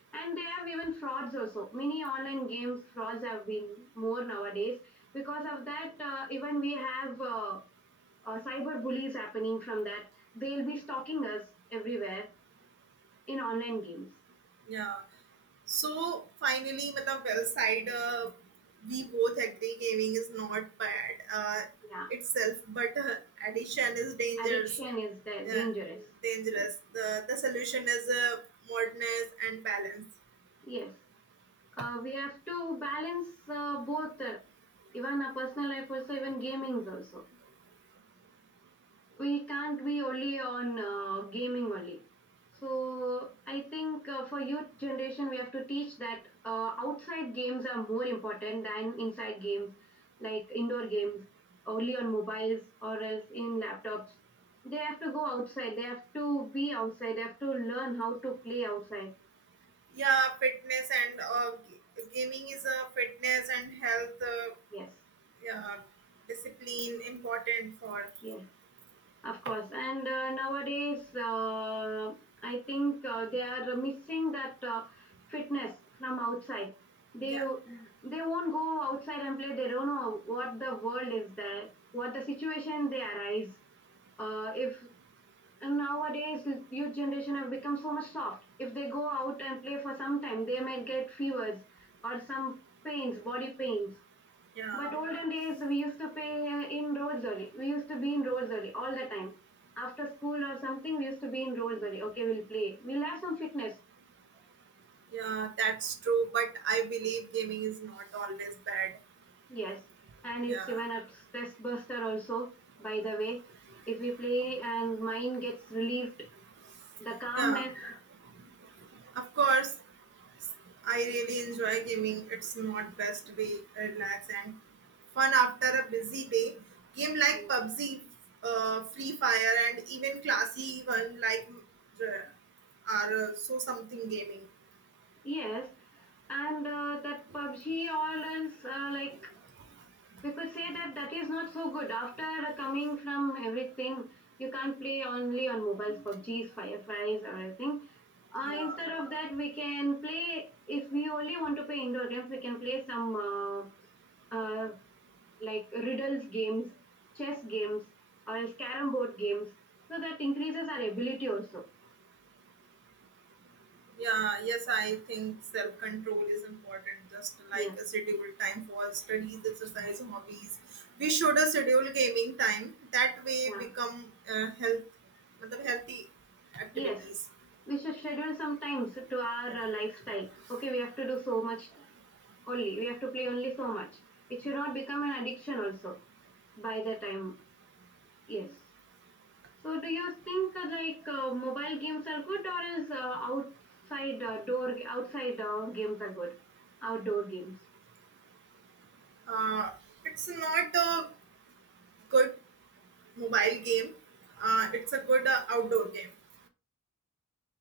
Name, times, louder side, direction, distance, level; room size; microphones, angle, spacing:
voice 1, 0.1-4.8 5.1-7.6 8.2-10.1 10.3-12.3 13.3-14.1 21.9-22.1 24.4-26.1 26.5-26.7 30.7-30.9 31.8-34.4 34.9-37.2 39.2-42.0 42.6-49.7 50.2-51.2 51.6-54.1 54.6-59.1 64.7-64.9 68.2-68.4 69.2-76.7 77.1-83.5 84.2-84.9 85.6-91.6 92.0-92.5 92.8-93.9 94.7-99.3 99.8-103.8 109.5-109.8 110.2-112.5 112.8-113.4 113.9-116.3 117.0-118.0 127.4-127.5 135.2-135.7 136.3-139.3 140.2-144.1 144.4-147.8 148.3-153.7 154.3-154.8 155.4-156.7 157.1-157.8 158.3-159.5 159.9-161.6 167.5-167.8 173.5-173.7 176.7-177.1 177.7-181.8 182.5-183.9 184.3-186.0 186.6-187.3 188.3-188.6 189.6-193.5 193.9-196.3 196.8-197.6, right 2 dB, 5° left, 1.0 m, -35 dB
voice 2, 14.7-15.0 15.7-18.3 18.8-21.7 22.1-24.7 25.4-25.7 26.2-26.7 26.9-28.4 28.7-30.0 60.0-61.6 62.0-64.5 65.4-65.8 66.3-68.1 77.3-77.4 94.6-94.9 105.1-108.9 110.5-110.8 117.4-117.6 119.2-119.7 120.8-124.5 125.2-126.5 127.0-128.0 128.4-131.4 132.0-132.3 132.9-134.4 148.5-148.8 164.0-167.2 167.5-170.4 171.0-174.8 175.5-176.0 176.5-177.1 199.3-199.7 200.3-201.1 202.1-202.3 203.2-203.9 204.4-206.1, right 5 dB, 55° right, 0.5 m, -31 dB
3.3 x 2.8 x 3.6 m
head